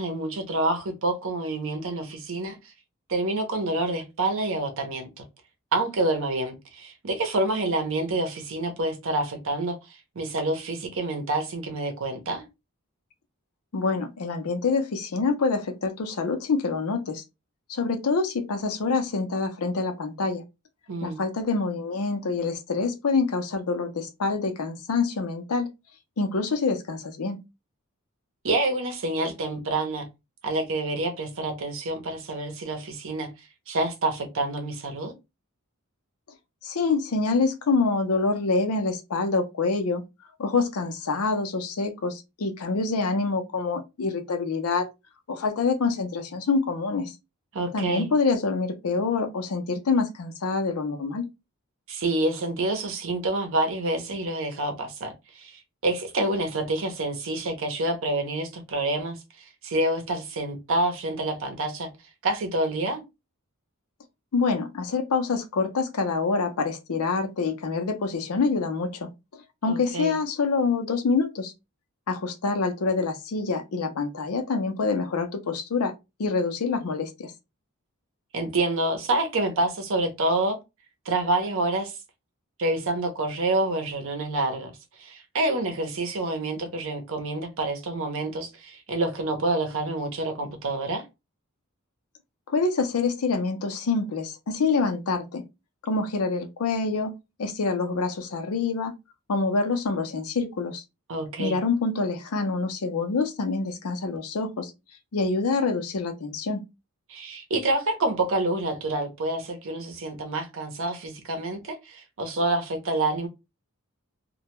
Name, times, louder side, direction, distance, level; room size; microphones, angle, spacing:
voice 1, 0.0-2.6 3.1-5.2 5.7-9.8 10.2-12.4 20.9-21.2 28.4-30.1 30.4-33.3 33.7-35.1 47.5-48.1 51.9-59.2 59.6-61.9 62.2-63.0 69.7-70.1 78.3-80.6 81.1-81.9 82.6-84.7 85.0-91.0 101.1-101.6 107.1-113.3, right 2 dB, 65° right, 0.7 m, -27 dB
voice 2, 13.7-17.2 17.7-20.4 21.0-25.7 26.2-27.4 36.6-40.0 40.4-44.9 45.3-47.1 47.7-51.3 64.3-69.1 69.6-71.5 72.1-75.9 76.2-77.3 92.5-95.4 95.8-97.1 97.4-98.9 99.3-100.8 101.4-104.7 105.1-106.6, left 4 dB, 85° left, 0.5 m, -26 dB
2.2 x 2.1 x 2.9 m
head